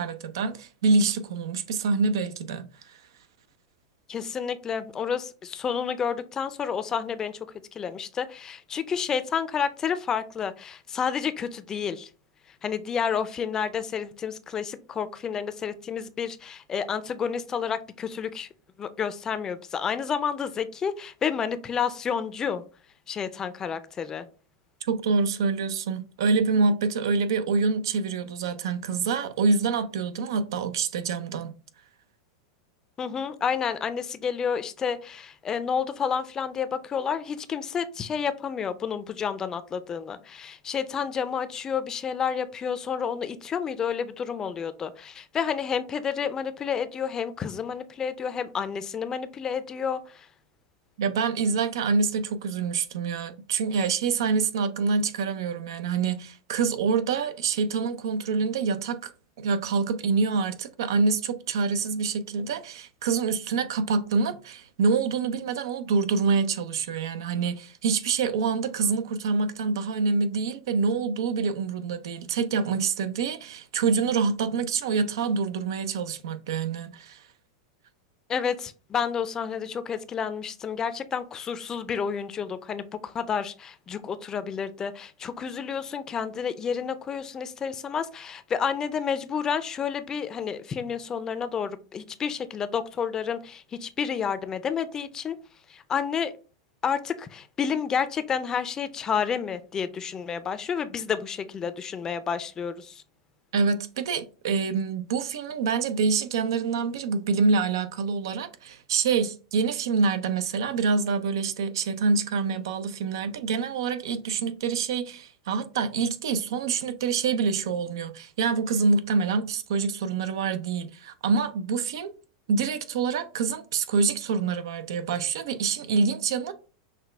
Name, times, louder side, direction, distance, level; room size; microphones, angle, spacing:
voice 1, 0.0-3.0 24.8-31.5 51.0-59.1 59.4-77.2 103.5-122.1 122.5-126.5, right 4 dB, 75° right, 0.6 m, -26 dB
voice 2, 4.1-7.4 7.7-12.1 12.6-18.5 18.8-22.6 23.1-24.2 33.0-50.3 78.3-95.4 95.7-96.3 96.8-103.0, left 7 dB, 25° left, 0.5 m, -30 dB
5.9 x 2.2 x 3.3 m
hypercardioid pair, 110°, 2 cm